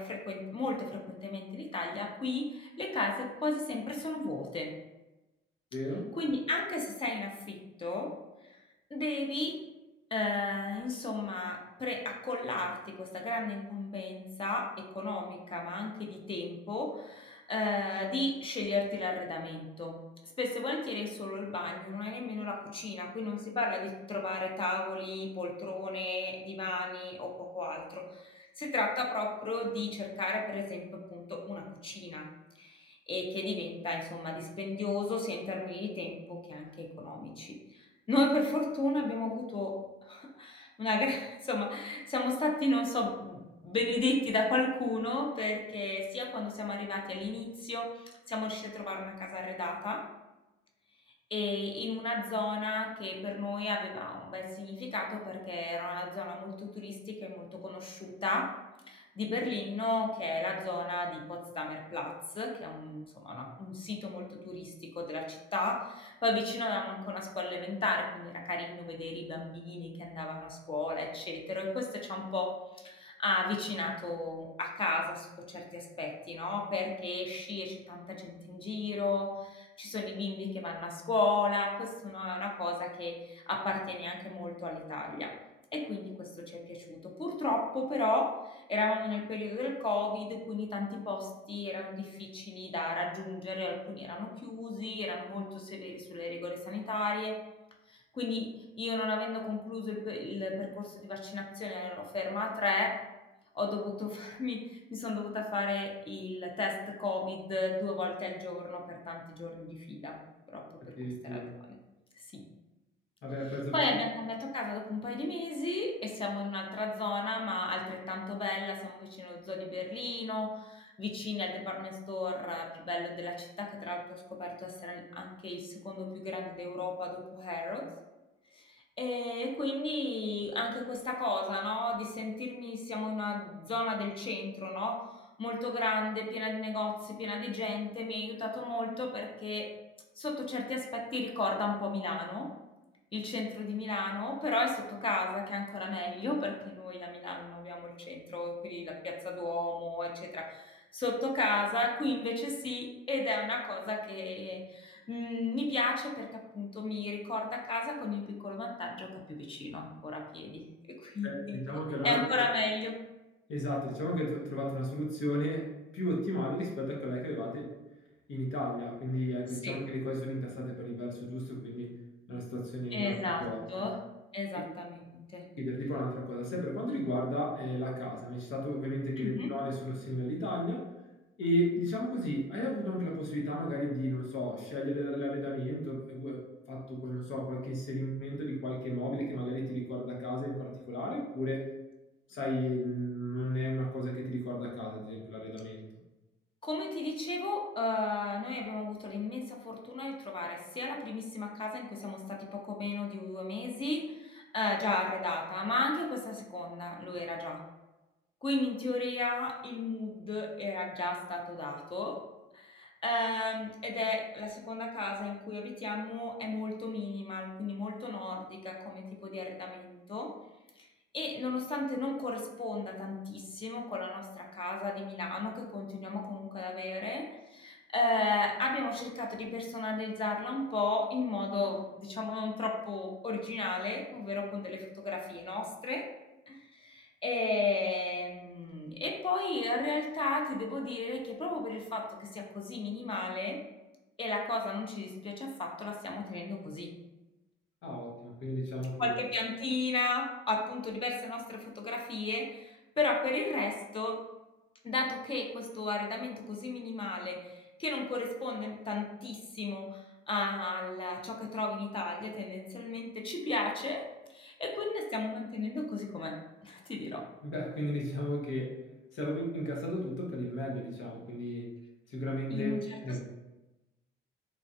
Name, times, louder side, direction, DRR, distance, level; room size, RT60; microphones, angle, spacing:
voice 1, 0.0-4.7 6.2-8.1 8.4-8.6 8.9-9.6 10.1-20.0 20.4-32.3 32.6-50.1 51.3-58.5 58.9-85.3 85.7-97.4 97.9-98.5 98.8-103.0 103.5-110.2 110.5-110.6 111.2-111.4 111.7-111.8 112.3-112.5 113.7-127.8 128.5-139.7 140.2-142.5 143.1-161.6 162.0-163.0 169.6-169.8 172.9-174.0 174.3-175.5 179.2-179.5 196.6-207.6 208.4-212.2 212.5-220.3 220.8-220.9 221.1-236.0 236.5-243.6 244.2-246.9 249.0-254.2 254.8-264.1 264.3-267.2 272.5-273.2, left 3 dB, 25° left, 1 dB, 0.6 m, -34 dB
voice 2, 5.7-6.1 111.0-111.5 113.2-113.8 161.2-162.3 163.5-167.7 168.3-172.0 172.3-173.8 175.6-180.9 181.4-186.4 186.7-191.7 192.3-195.9 247.8-249.2 267.4-268.8 269.1-271.7 272.1-273.2, equal, 75° left, -2 dB, 0.8 m, -34 dB
3.1 x 2.3 x 2.6 m, 1.0 s
cardioid pair, 90°, 20 cm